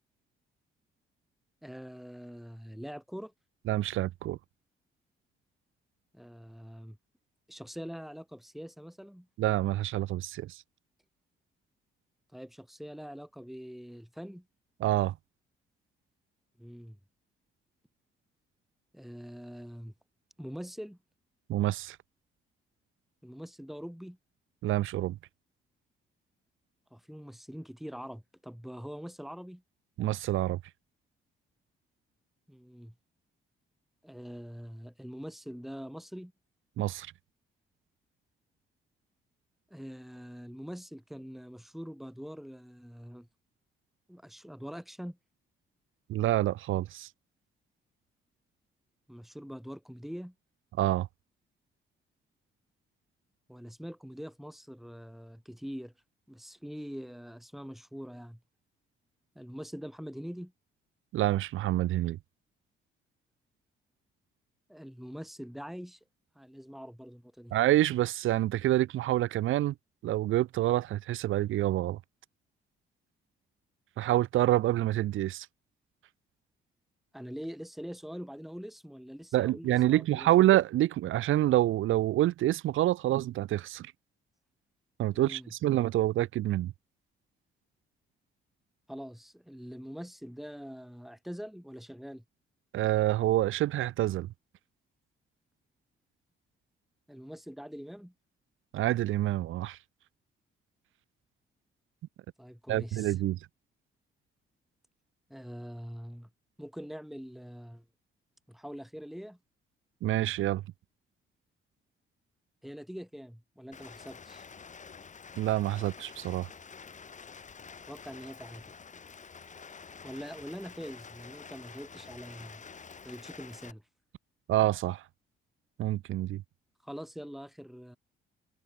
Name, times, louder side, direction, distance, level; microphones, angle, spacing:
voice 1, 1.6-3.3 6.1-7.0 7.5-9.3 12.3-14.4 16.6-17.0 18.9-19.9 20.4-21.0 23.2-24.2 26.9-29.6 32.5-32.9 34.0-36.3 39.7-43.3 44.1-45.2 49.1-50.3 53.5-55.9 56.3-58.4 59.3-60.5 64.7-66.0 66.3-67.5 77.1-80.3 85.1-85.5 88.9-92.2 97.1-98.1 102.4-103.1 105.3-106.3 106.6-107.8 108.5-109.4 112.6-114.5 117.9-118.7 120.0-122.6 123.0-123.8 126.8-128.0, equal, ahead, 6.6 m, -44 dB
voice 2, 3.7-4.4 9.4-10.6 14.8-15.1 21.5-22.0 24.6-25.2 30.0-30.6 36.8-37.1 46.1-47.1 50.8-51.1 61.1-62.2 67.5-69.7 70.0-72.0 74.0-75.5 79.3-83.9 85.0-86.7 92.7-94.3 98.7-99.8 102.7-103.4 110.0-110.6 115.4-116.5 124.5-125.0 125.8-126.4, right 14 dB, 85° right, 2.6 m, -27 dB
Rain, 113.7-123.7, left 5 dB, 40° left, 3.7 m, -48 dB
cardioid pair, 90°, 20 cm